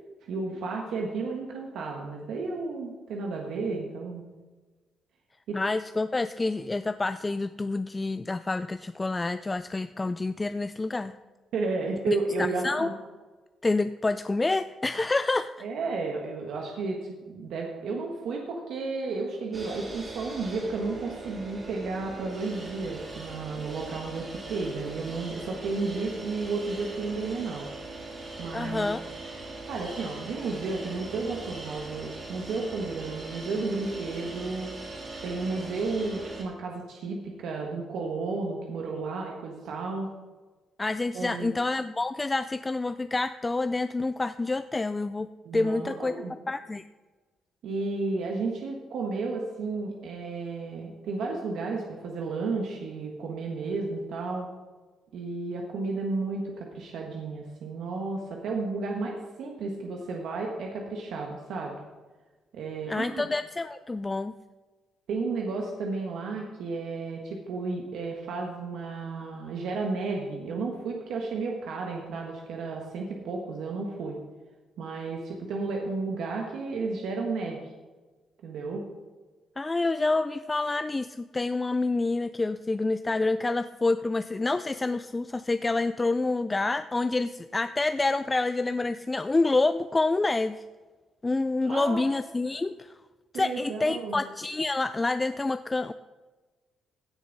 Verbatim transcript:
E o parque é Vila Encantada, mas daí não tem nada a ver, então. E Ah, eu te confesso que essa parte aí do tour de, da fábrica de chocolate, eu acho que eu ia ficar o dia inteiro nesse lugar. é, eu, eu Degustação? ia. Entendeu? Pode comer? É, eu, eu acho que deve. Eu não fui porque eu cheguei lá e fui só um dia, porque eu não consegui pegar para dois dias na- no local onde eu fiquei, né? Eu, não, eu só fiquei um dia e o outro dia eu fui em Blumenau. Aham. Mas, cara, assim, ó, de museu, tem museu da automóvel, museu soberano, museu do brinquedo, tem um museu, tipo, uma casa típica de um colono que morou lá e coisa e tal. A gente já, então É, é bom que eu já sei que eu não vou ficar à toa dentro de um quarto de hotel. Eu vou ter muita coisa para não. fazer. E a gente comeu assim, é, tem vários lugares para fazer lanche, comer mesmo e tal. E a comida é muito caprichadinha, assim. Nossa, até o lugar mais simples que você vai é caprichado, sabe? É, Ah, então deve ser muito bom. tem um negócio também lá que é tipo, e- é, faz uma. Gera neve. Eu não fui porque eu achei meio caro a entrada, acho que era cento e poucos, eu não fui. Mas, tipo, tem um, le- um lugar que eles geram neve, entendeu? Ah, eu já ouvi falar nisso. Tem uma menina que eu sigo no Instagram que ela foi para uma, ci- não sei se é no sul, só sei que ela entrou num lugar onde eles até deram para ela de lembrancinha um globo com neve. Um, um globinho Ah, assim. que Cê- E tem legal. fotinha lá, lá dentro tem uma, cam-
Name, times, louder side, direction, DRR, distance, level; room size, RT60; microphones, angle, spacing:
voice 1, 0.2-4.2 5.5-5.6 11.5-12.9 15.6-27.7 28.4-28.9 29.6-34.7 35.2-40.1 41.1-41.5 45.4-46.3 47.6-54.5 55.1-61.8 62.5-63.3 65.1-74.2 74.8-77.6 78.4-78.9 91.6-92.0 93.3-94.2, right 3 dB, 75° right, 0 dB, 1.3 m, -32 dB
voice 2, 5.5-11.1 12.1-12.9 13.6-15.5 28.5-29.0 40.8-45.3 45.5-46.1 46.5-46.8 62.9-64.3 79.6-90.6 91.2-92.9 93.3-95.9, left 3 dB, 20° left, 11 dB, 0.3 m, -28 dB
sound 1, 19.5-36.4, right 2 dB, 30° right, 3.6 m, -40 dB
16.0 x 7.1 x 4.0 m, 1.3 s
cardioid pair, 90°, 0 cm